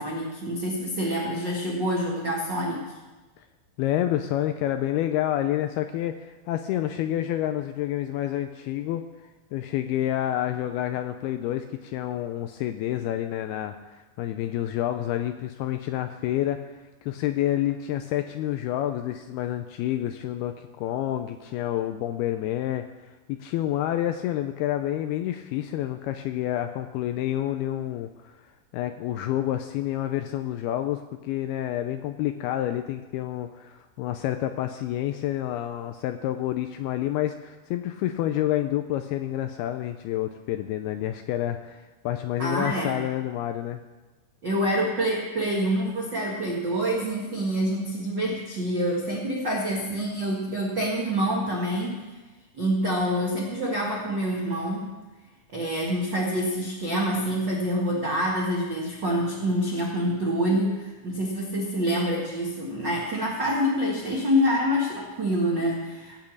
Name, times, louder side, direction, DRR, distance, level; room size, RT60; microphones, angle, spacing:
voice 1, 0.0-2.9 42.4-43.0 44.4-52.0 52.5-54.9 55.5-66.2, equal, 60° right, -3 dB, 1.1 m, -26 dB
voice 2, 3.8-9.1 9.5-16.7 17.0-22.9 23.4-28.4 28.7-43.8, left 12 dB, 80° left, 8 dB, 2.3 m, -28 dB
17.0 x 6.0 x 8.5 m, 1.2 s
omnidirectional pair, 5.0 m